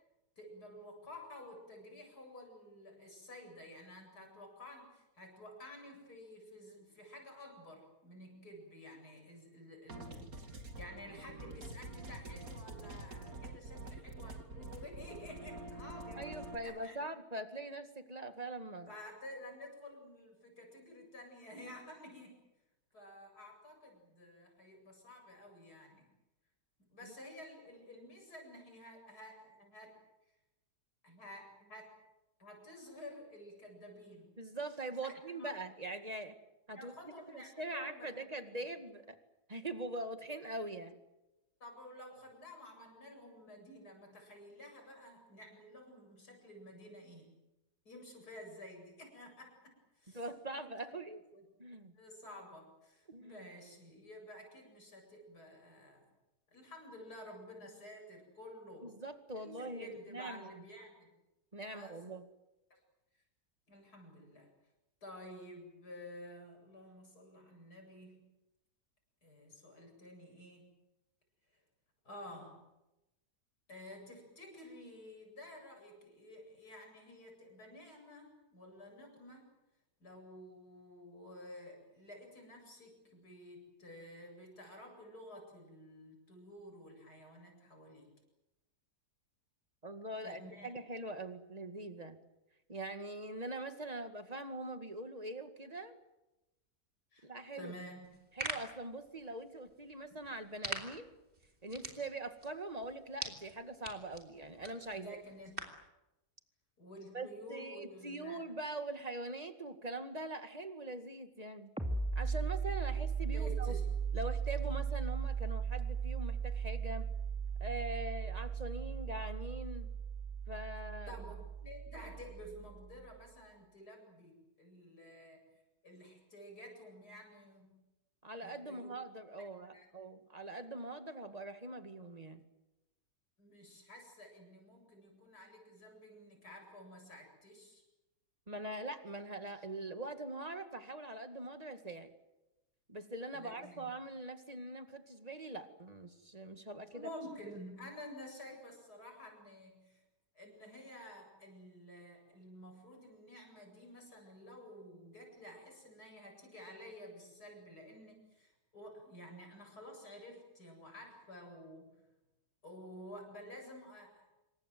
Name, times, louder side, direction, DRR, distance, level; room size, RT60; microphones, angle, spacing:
voice 1, 0.4-17.1 18.9-22.4 22.9-26.1 26.8-30.0 31.0-32.0 32.4-34.3 35.0-35.5 36.7-38.7 41.6-47.3 47.9-50.9 51.3-51.5 51.9-56.0 56.5-58.9 59.3-61.1 61.7-62.1 62.7-62.8 63.7-64.5 65.0-68.2 69.2-70.7 72.1-72.6 73.7-79.4 80.0-88.1 90.2-90.7 97.1-97.3 97.6-98.1 104.9-105.6 106.8-108.5 113.3-113.8 121.1-125.4 125.8-127.8 128.4-128.9 129.6-129.9 133.4-137.8 143.3-143.9 146.9-150.0 150.4-162.0 162.6-164.3, left 1 dB, 75° left, 3 dB, 8.7 m, -52 dB
sound 1, 9.9-16.5, right 2 dB, 60° right, 3.0 m, -46 dB
voice 2, 16.2-18.9 27.0-27.1 34.4-36.3 36.7-36.9 37.3-39.2 39.5-40.9 50.1-51.2 51.6-51.9 53.1-53.4 58.8-60.5 61.5-62.3 89.8-92.2 92.7-96.0 97.2-97.7 98.4-101.1 101.6-105.2 107.1-111.7 112.2-113.7 114.1-117.1 117.6-119.9 120.5-121.2 128.2-132.4 138.5-142.1 142.9-147.0, right 2 dB, 25° right, 7 dB, 2.1 m, -43 dB
sound 2, 98.0-105.9, right 2 dB, 40° right, 3.5 m, -46 dB
sound 3, 111.8-123.1, right 6 dB, 5° right, 2.3 m, -37 dB
27.5 x 25.0 x 7.8 m, 0.98 s
omnidirectional pair, 1.7 m